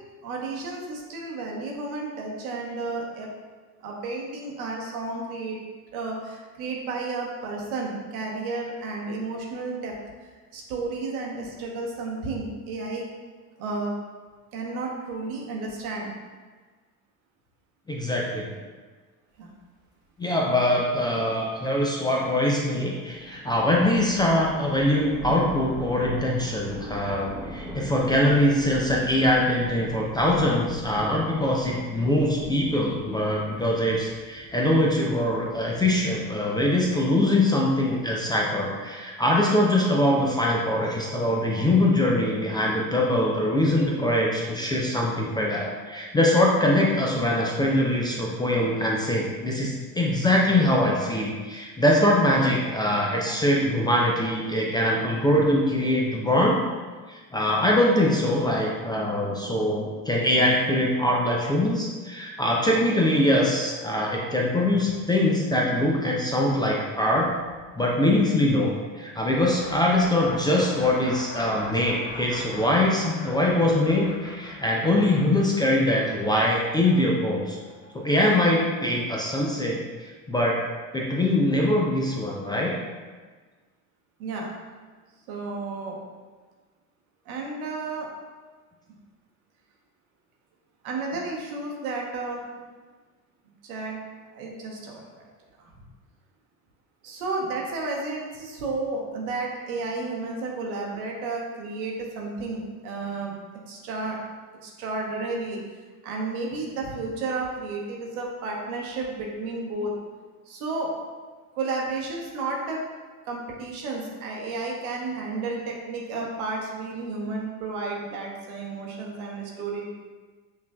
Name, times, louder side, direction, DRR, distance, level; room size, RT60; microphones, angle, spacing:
voice 1, 0.2-3.3 3.8-5.6 5.9-9.9 10.5-13.1 13.6-13.9 14.5-16.1 19.4-19.5 84.2-84.5 85.3-86.0 87.3-88.1 90.8-92.4 93.7-94.0 94.3-95.0 97.0-103.4 103.7-104.2 104.6-105.6 106.0-109.9 110.5-110.9 111.6-112.8 113.3-120.0, right 3 dB, 80° right, -1 dB, 1.0 m, -32 dB
voice 2, 17.9-18.5 20.2-56.6 57.1-67.3 67.8-77.6 77.9-80.6 80.9-82.7, left 1 dB, 10° left, -3 dB, 0.3 m, -23 dB
sound 1, 22.8-38.7, equal, 10° right, 0.9 m, -41 dB
sound 2, 69.3-79.1, left 2 dB, 35° left, 0.8 m, -42 dB
5.5 x 2.5 x 2.2 m, 1.4 s
hypercardioid pair, 85°, 43 cm